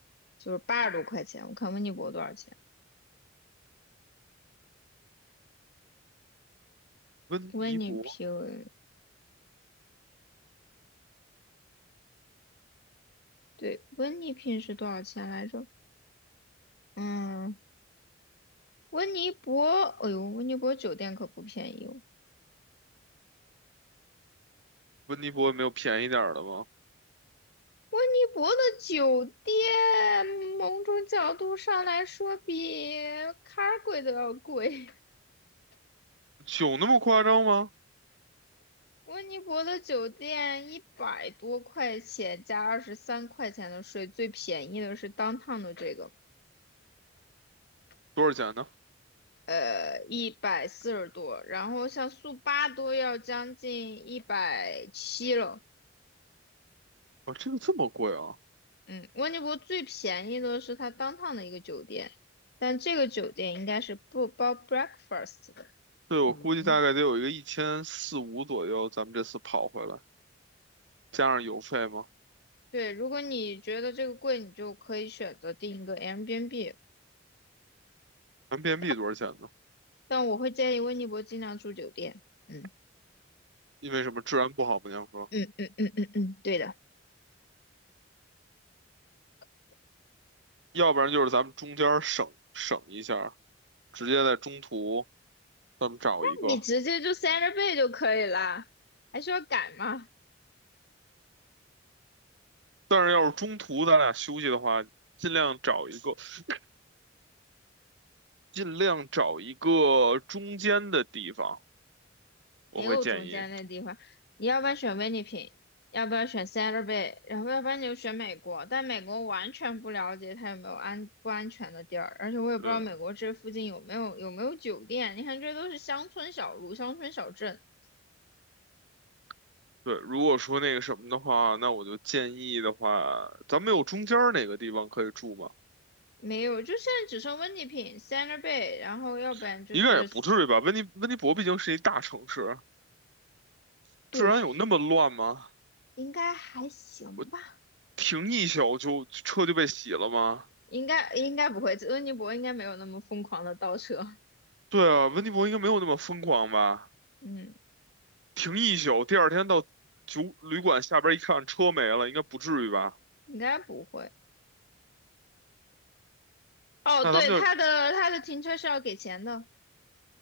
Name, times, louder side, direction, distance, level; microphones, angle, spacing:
voice 1, 0.5-2.4 7.5-8.7 13.6-15.7 17.0-17.6 18.9-22.0 27.9-34.9 39.1-46.1 49.5-55.6 58.9-62.1 62.6-65.7 66.3-66.8 72.7-76.7 80.1-82.1 82.5-82.7 85.3-86.7 96.2-98.6 99.1-100.1 112.8-114.1 114.4-115.5 115.9-127.6 136.2-140.1 144.1-144.4 146.0-147.5 150.7-154.2 157.2-157.5 163.3-164.1 166.9-169.4, left 3 dB, 60° left, 2.3 m, -31 dB
voice 2, 7.3-8.1 25.1-26.6 36.5-37.7 48.2-48.7 57.3-58.4 66.1-70.0 71.1-72.0 78.5-79.3 83.8-85.3 90.7-93.3 93.9-95.0 95.8-96.6 102.9-104.9 105.2-106.6 108.5-111.6 112.7-113.4 122.6-122.8 129.9-135.5 139.7-142.6 144.1-145.5 148.0-150.4 154.7-156.9 158.4-159.6 160.1-162.9 167.0-167.4, right 3 dB, 85° right, 3.8 m, -27 dB
head